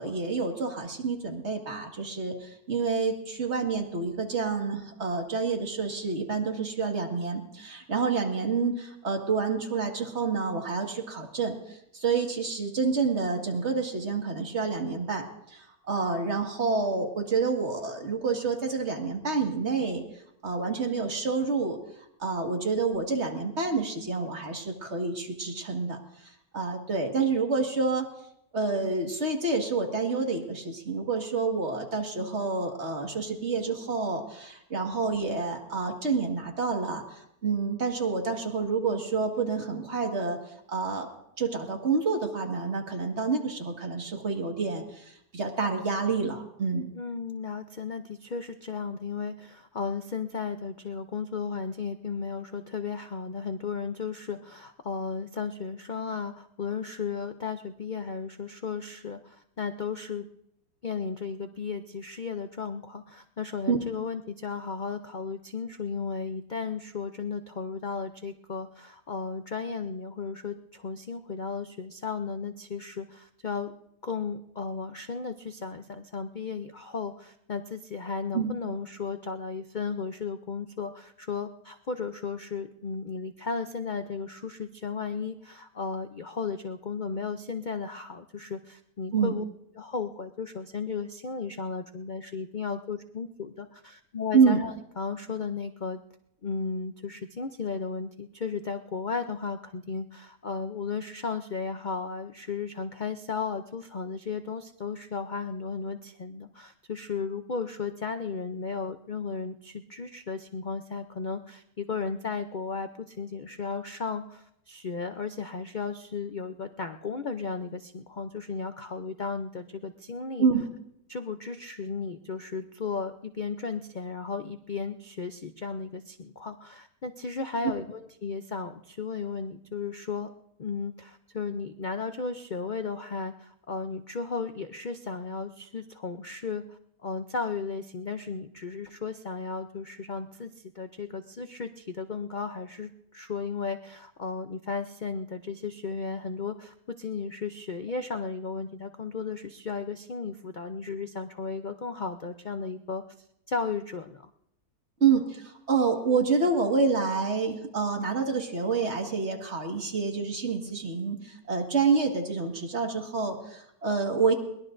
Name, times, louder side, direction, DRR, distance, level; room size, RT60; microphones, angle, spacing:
voice 1, 0.0-20.0 20.4-21.8 22.2-26.0 26.5-28.1 28.5-40.4 40.7-41.1 41.4-46.9 63.7-63.8 78.3-78.5 89.1-89.3 94.3-94.6 120.4-120.6 155.0-164.3, right 4 dB, 45° right, 2 dB, 2.1 m, -28 dB
voice 2, 46.9-60.3 60.8-73.7 74.0-89.4 89.7-96.0 96.4-120.5 121.1-130.3 130.6-153.0 153.5-154.2, left 5 dB, 60° left, 7 dB, 0.4 m, -35 dB
22.5 x 20.0 x 2.6 m, 0.77 s
omnidirectional pair, 1.7 m